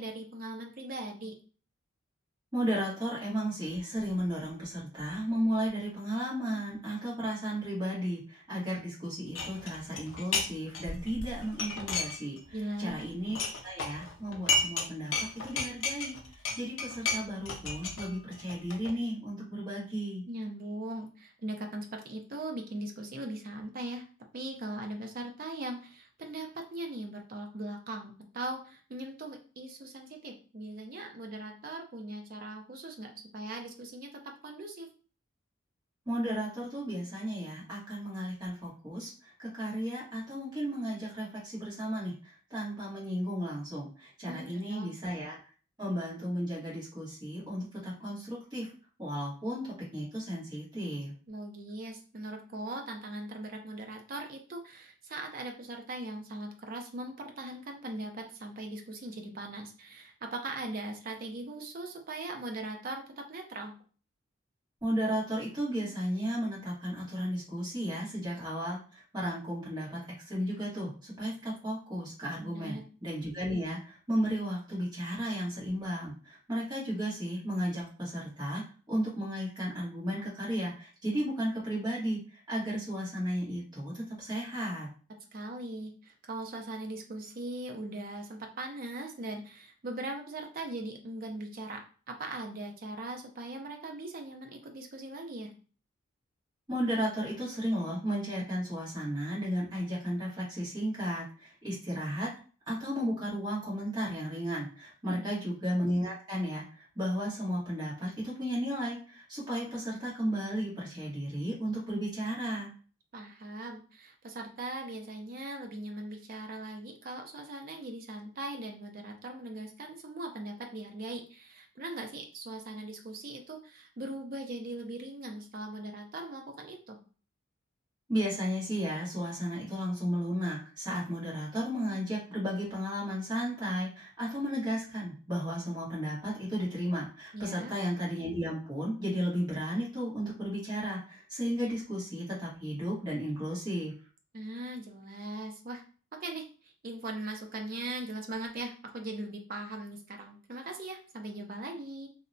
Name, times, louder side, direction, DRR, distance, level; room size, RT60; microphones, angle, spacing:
voice 1, 0.0-1.3 12.5-13.0 20.3-24.1 24.3-34.9 44.2-44.9 51.3-63.7 72.4-72.8 85.3-91.8 92.1-95.5 105.0-105.4 113.1-127.0 137.3-137.7 144.3-145.8 146.2-152.1, right 1 dB, 45° right, 3 dB, 0.5 m, -40 dB
voice 2, 2.5-13.4 13.6-20.3 36.1-45.4 45.8-48.7 49.0-51.1 64.8-70.0 70.3-78.6 78.9-84.9 96.7-102.3 102.7-112.7 128.1-143.9, equal, 20° right, -7 dB, 1.1 m, -34 dB
sound 1, 9.4-10.5 10.7-12.5 12.8-14.9 15.1-18.9, left 3 dB, 75° left, 0.5 m, -33 dB
2.7 x 2.1 x 2.5 m, 0.38 s
head